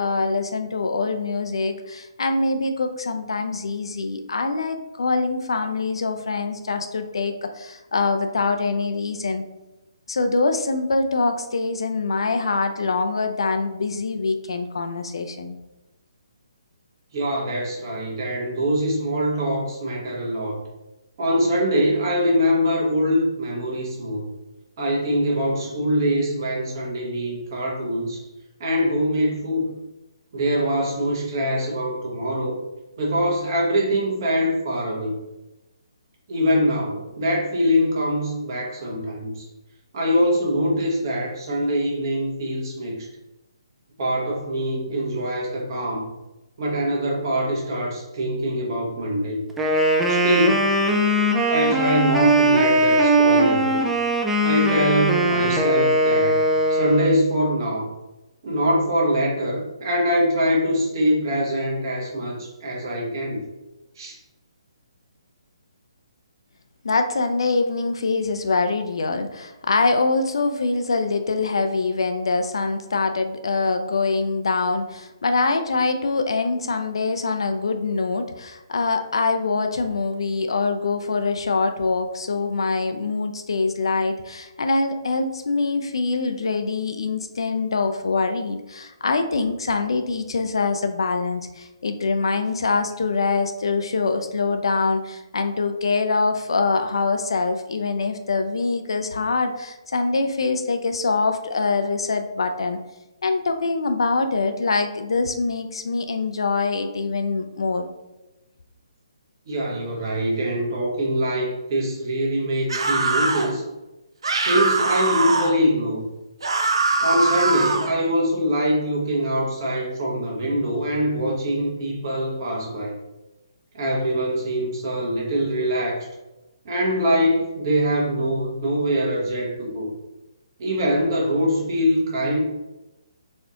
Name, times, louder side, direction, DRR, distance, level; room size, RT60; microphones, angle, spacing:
voice 1, 0.0-9.4 10.1-15.6 66.8-102.8 103.2-107.9, left 3 dB, 65° left, 7 dB, 0.4 m, -24 dB
voice 2, 17.1-20.7 21.2-24.3 24.8-28.2 28.6-29.8 30.3-32.6 33.0-35.2 36.3-39.4 39.9-43.1 44.0-46.1 46.6-49.4 50.1-50.7 51.5-53.8 54.4-56.4 56.7-57.9 58.4-63.4 64.0-64.2 109.5-113.6 114.4-116.1 117.0-122.9 123.7-126.1 126.6-129.9 130.6-132.4, equal, 45° right, -2 dB, 1.0 m, -23 dB
Wind instrument woodwind instrument, 49.5-57.2, right 1 dB, 5° right, 0.3 m, -20 dB
sound 1, 112.7-113.5 114.2-115.5 116.4-117.9, right 3 dB, 65° right, 0.5 m, -22 dB
4.1 x 2.4 x 2.9 m, 1.0 s
figure-of-eight pair, 140°, 3 cm